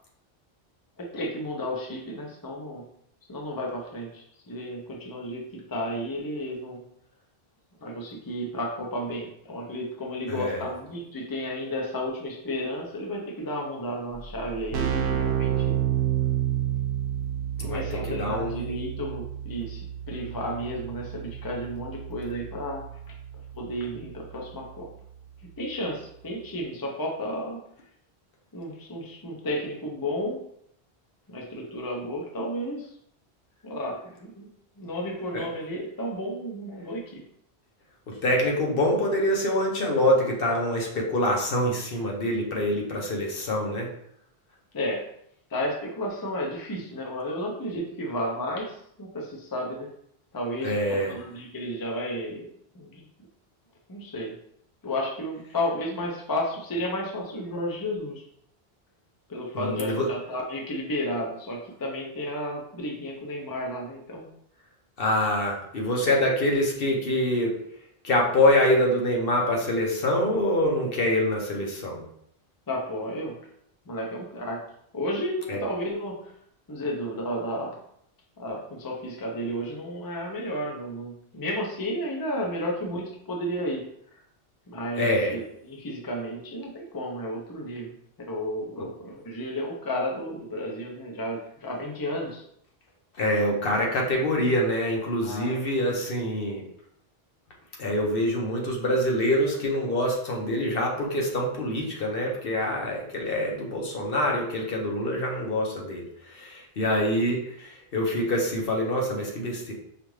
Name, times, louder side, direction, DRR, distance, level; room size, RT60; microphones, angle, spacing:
voice 1, 1.0-2.8 3.3-6.8 7.8-15.8 17.6-22.8 23.5-24.9 25.6-27.6 28.5-30.4 31.3-32.9 33.6-34.5 34.8-37.2 44.7-45.0 45.5-49.9 50.3-52.5 52.7-53.1 53.9-54.3 54.8-58.2 59.3-64.3 66.0-66.2 72.7-73.4 73.9-74.6 74.9-76.3 76.7-77.8 78.4-83.8 84.1-84.2 84.7-87.9 88.2-92.4 95.2-95.6, equal, 25° left, 0 dB, 0.6 m, -32 dB
voice 2, 10.3-10.6 17.6-18.5 35.3-35.5 38.1-43.9 50.6-51.1 59.5-60.1 65.0-67.6 68.0-72.0 75.5-75.6 85.0-85.3 88.8-88.9 93.2-96.6 97.8-109.7, left 1 dB, 60° left, -1 dB, 1.0 m, -25 dB
Keyboard (musical), 14.1-14.2 14.4-25.0, right 10 dB, 65° right, 0.8 m, -30 dB
4.9 x 2.5 x 3.1 m, 0.70 s
omnidirectional pair, 1.1 m